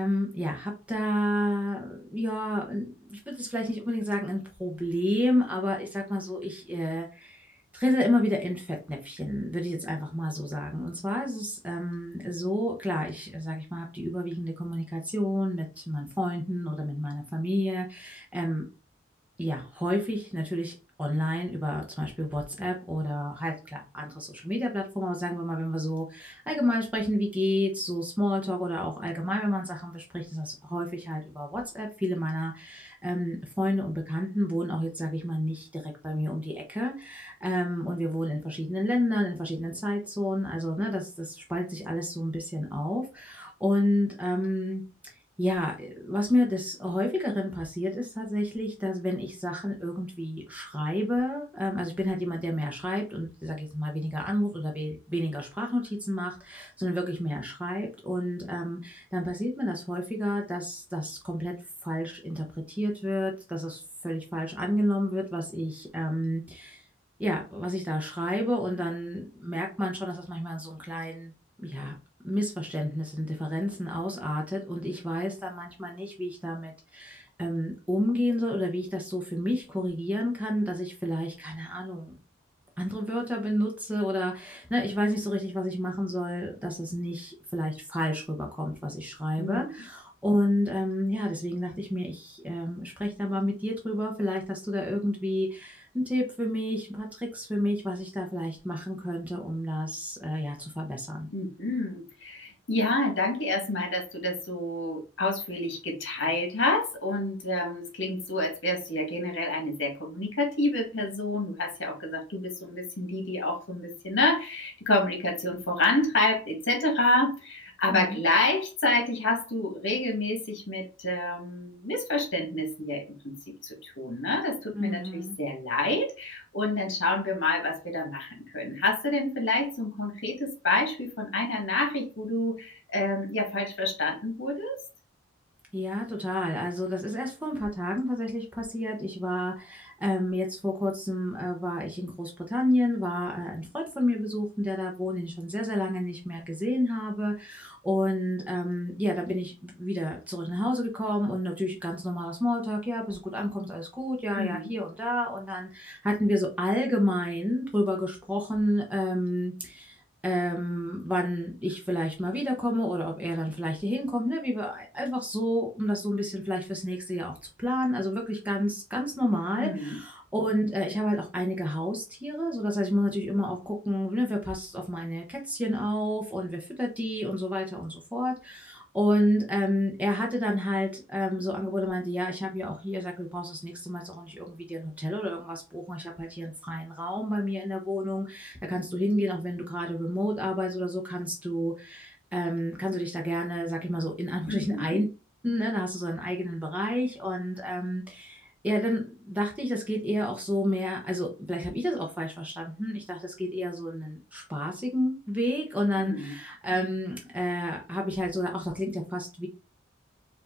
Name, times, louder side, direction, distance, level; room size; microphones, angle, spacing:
voice 1, 0.0-18.6 19.4-44.8 45.4-61.5 61.8-66.8 67.2-71.3 71.6-72.0 72.2-82.2 82.8-101.3 117.9-118.2 124.7-125.3 135.7-160.0 160.2-167.3 167.6-195.1 195.4-209.5, equal, 10° right, 0.9 m, -30 dB
voice 2, 89.4-89.7 101.3-123.4 123.6-134.8 154.3-154.7 169.6-170.0 194.5-195.0 206.0-206.3, left 2 dB, 70° left, 1.7 m, -28 dB
4.8 x 2.7 x 3.8 m
head